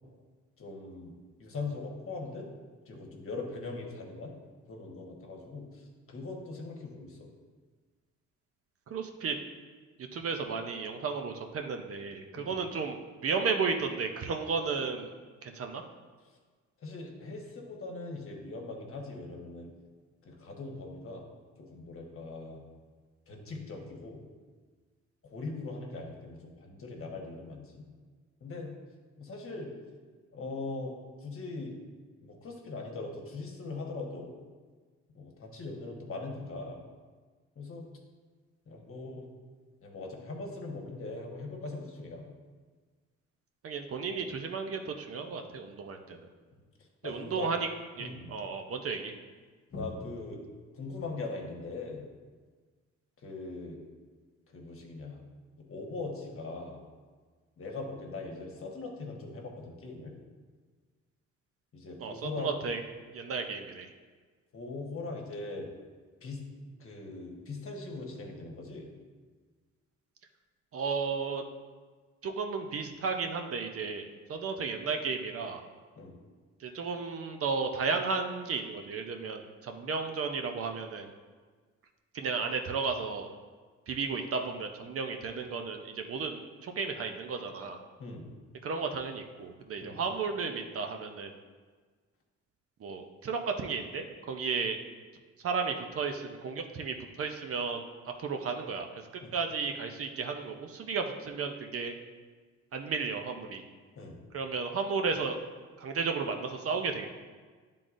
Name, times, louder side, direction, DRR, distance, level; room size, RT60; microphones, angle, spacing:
voice 1, 0.6-1.1 1.4-2.5 2.9-4.4 4.7-7.3 12.3-12.5 16.8-19.7 20.2-21.3 21.6-22.6 23.3-24.2 25.2-27.8 28.4-28.7 29.2-29.7 30.3-31.7 32.2-34.3 35.1-36.8 37.5-37.9 38.7-39.3 39.8-42.3 46.5-46.6 47.0-47.5 48.0-48.3 49.7-50.5 50.7-52.0 53.2-53.8 54.5-55.2 55.7-56.8 57.6-60.1 61.7-62.5 64.5-65.7 66.2-68.9 75.9-76.2 88.0-88.3 89.8-90.0 99.2-99.3 103.9-104.2, left 3 dB, 45° left, 0 dB, 1.3 m, -40 dB
voice 2, 8.9-9.4 10.1-15.1 15.4-15.8 43.6-46.2 47.0-47.7 48.0-49.1 62.0-62.8 63.1-63.9 70.7-71.4 72.2-75.6 76.6-81.1 82.1-83.3 83.9-87.8 88.6-91.4 92.8-94.8 95.4-97.8 98.2-98.9 99.3-101.9 102.7-103.6 104.3-105.4 105.8-107.1, right 5 dB, 50° right, 4 dB, 0.6 m, -33 dB
9.8 x 3.8 x 2.5 m, 1.5 s
cardioid pair, 90°, 30 cm